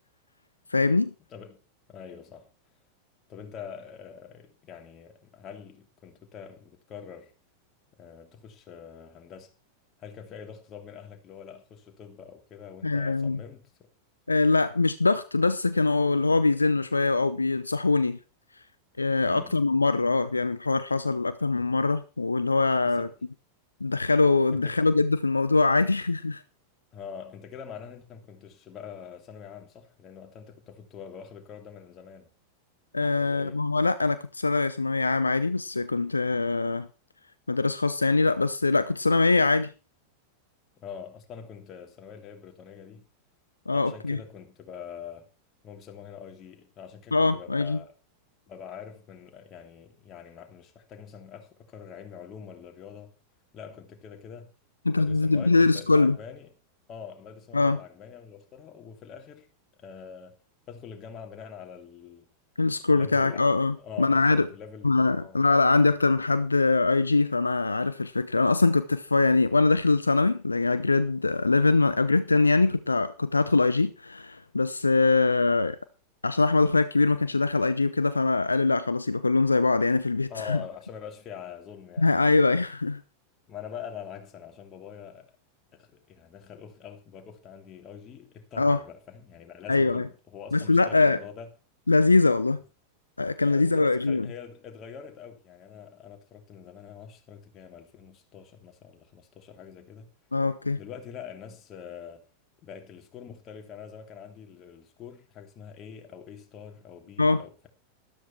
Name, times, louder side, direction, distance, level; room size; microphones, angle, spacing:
voice 1, 0.7-1.1 12.8-13.4 14.3-18.2 19.0-23.1 23.8-26.4 32.9-36.9 37.5-39.7 43.7-44.2 47.1-47.8 54.9-56.2 57.5-57.8 62.6-64.5 64.8-75.8 76.2-80.6 82.0-83.0 88.6-88.8 89.7-90.1 90.5-91.2 91.9-92.6 93.2-94.3 100.3-100.8 107.2-107.4, left 3 dB, 80° left, 0.7 m, -23 dB
voice 2, 1.3-1.6 1.9-2.5 3.3-7.3 8.0-9.5 10.0-13.9 19.2-19.6 22.8-23.2 24.5-24.8 26.9-32.3 33.1-33.7 40.8-43.0 43.7-45.3 45.6-47.9 48.5-53.1 53.5-54.5 54.9-56.5 56.9-59.5 59.8-60.4 60.7-62.3 62.9-63.5 63.8-65.5 80.3-82.1 83.5-85.3 85.7-91.5 93.4-100.1 100.8-102.2 102.6-107.7, left 7 dB, 30° left, 3.1 m, -44 dB
13.0 x 13.0 x 4.5 m
figure-of-eight pair, 90°, 0 cm